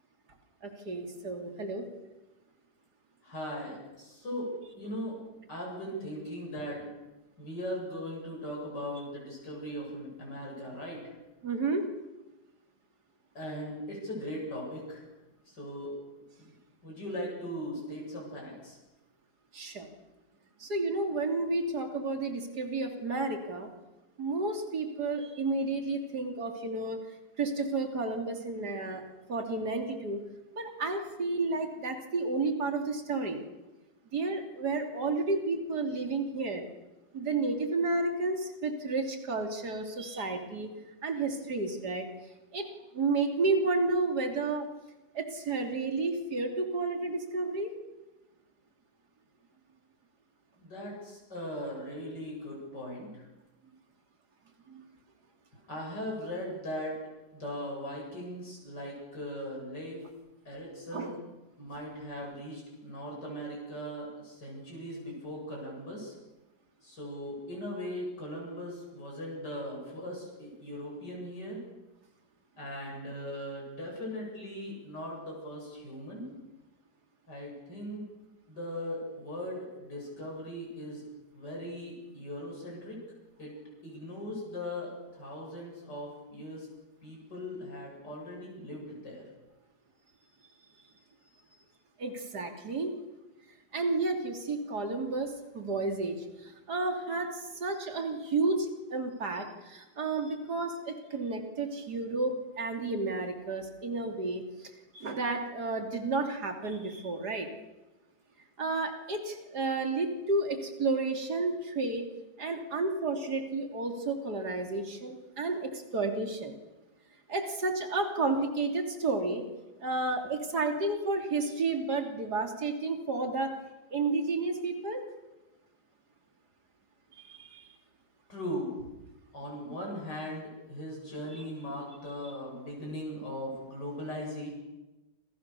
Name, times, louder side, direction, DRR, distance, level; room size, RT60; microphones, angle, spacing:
voice 1, 0.6-1.9 11.4-11.8 19.5-19.9 20.6-23.7 24.2-27.0 27.4-30.2 30.5-33.4 34.1-36.6 37.1-40.7 41.0-42.1 42.5-42.7 42.9-44.7 45.1-47.7 54.7-54.9 60.9-61.1 92.0-92.9 93.7-107.5 108.6-112.0 112.4-116.5 117.3-119.4 119.8-123.5 123.9-125.0 127.2-127.7 131.3-131.4, right 3 dB, 65° right, 4 dB, 3.6 m, -31 dB
voice 2, 3.2-5.2 5.5-6.9 7.4-11.1 13.4-15.1 15.5-16.0 16.4-16.5 16.8-18.8 50.6-53.3 55.7-57.0 57.3-60.0 60.5-61.2 61.6-66.1 66.8-71.6 72.6-76.3 77.3-78.1 78.5-81.0 81.3-83.0 83.4-86.7 87.0-89.2 128.3-128.8 129.3-134.5, equal, 70° left, -2 dB, 8.9 m, -39 dB
28.5 x 28.0 x 7.0 m, 1.1 s
omnidirectional pair, 1.9 m